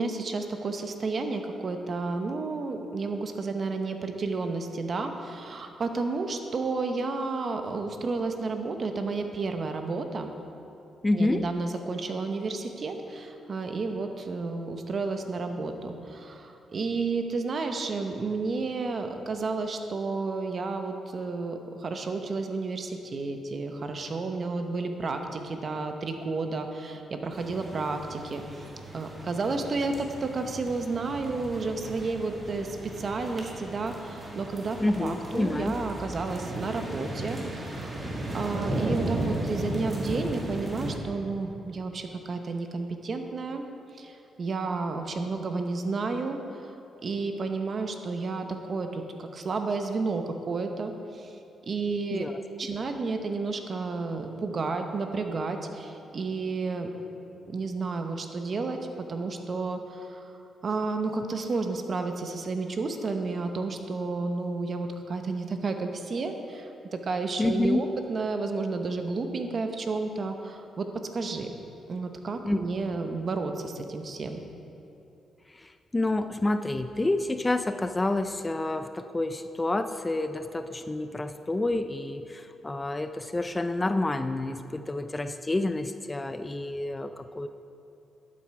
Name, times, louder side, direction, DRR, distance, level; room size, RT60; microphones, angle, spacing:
voice 1, 0.0-10.3 11.1-28.7 28.9-43.6 44.0-46.7 47.0-51.4 51.7-52.2 52.6-56.9 57.4-58.8 59.1-60.4 60.6-70.9 71.1-71.5 71.9-74.4, right 3 dB, 45° right, 6 dB, 0.9 m, -31 dB
voice 2, 11.0-11.5 34.8-35.7 52.1-52.4 67.4-67.8 72.4-72.6 75.5-87.5, left 2 dB, 20° left, 9 dB, 0.4 m, -28 dB
sound 1, 27.3-41.0, right 1 dB, 25° right, 1.8 m, -35 dB
11.5 x 7.6 x 4.8 m, 2.8 s
cardioid pair, 90°, 0 cm